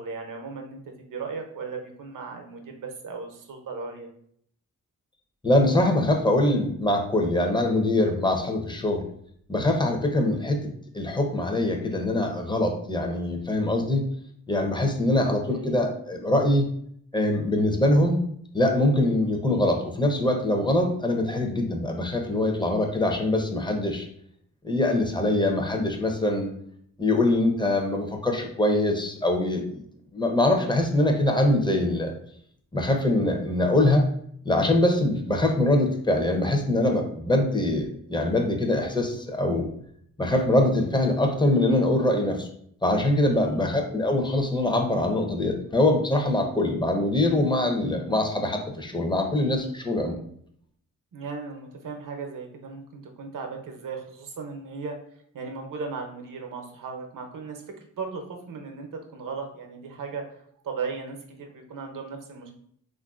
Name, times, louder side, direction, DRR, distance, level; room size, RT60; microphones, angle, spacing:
voice 1, 0.0-4.1 15.5-15.8 43.2-43.7 51.1-55.0 55.3-57.6 58.0-62.5, right 4 dB, 60° right, 4 dB, 0.7 m, -37 dB
voice 2, 5.4-9.0 9.5-14.0 14.5-16.7 17.1-18.2 18.5-24.1 24.6-26.5 27.0-29.8 30.1-32.1 32.7-34.1 34.4-39.7 40.2-42.5 42.8-50.2, left 1 dB, 10° left, 3 dB, 0.7 m, -23 dB
3.5 x 2.5 x 2.4 m, 0.65 s
cardioid pair, 50°, 36 cm